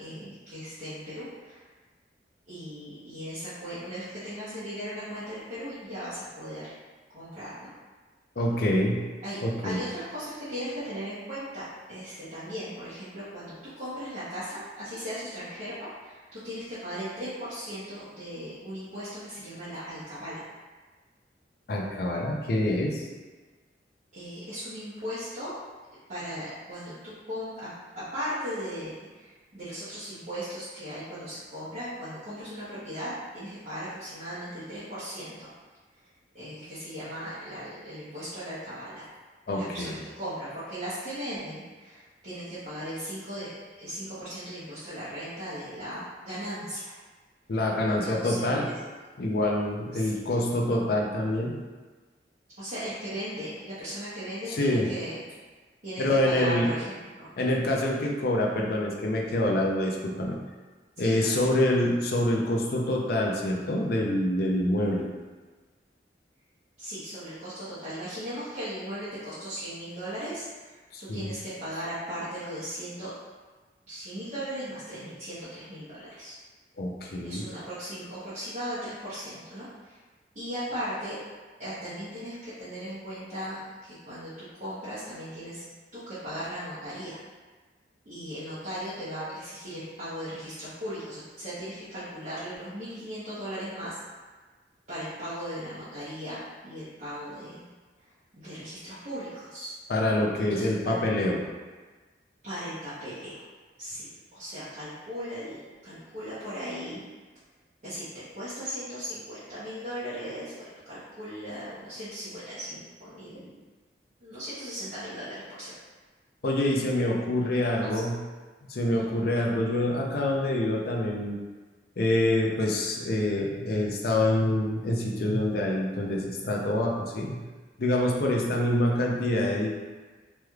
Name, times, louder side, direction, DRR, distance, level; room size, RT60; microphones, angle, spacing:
voice 1, 0.0-1.6 2.5-6.7 7.1-7.7 9.2-20.4 24.1-25.5 26.1-27.7 28.1-35.5 36.3-39.0 39.5-43.5 43.8-46.9 47.8-48.8 49.9-50.2 52.6-55.2 55.8-56.8 57.2-57.3 61.0-61.5 66.8-70.4 70.7-73.1 73.9-76.3 77.2-80.0 80.3-81.2 81.6-85.6 85.9-87.2 88.1-93.9 94.9-97.7 98.3-99.7 100.4-101.0 102.4-103.4 103.8-107.0 107.8-113.6 114.2-115.7 117.8-118.0 118.9-119.2, equal, 45° right, -13 dB, 0.8 m, -37 dB
voice 2, 8.4-9.0 9.4-9.8 21.7-23.1 39.5-40.0 47.5-48.7 49.2-51.5 54.5-54.9 56.0-56.7 57.4-60.4 61.0-65.1 70.9-71.3 76.8-77.4 99.9-101.4 116.4-118.2 118.7-121.4 122.0-127.4 127.8-129.7, left 1 dB, 55° left, -1 dB, 0.5 m, -26 dB
3.2 x 3.0 x 2.3 m, 1.3 s
head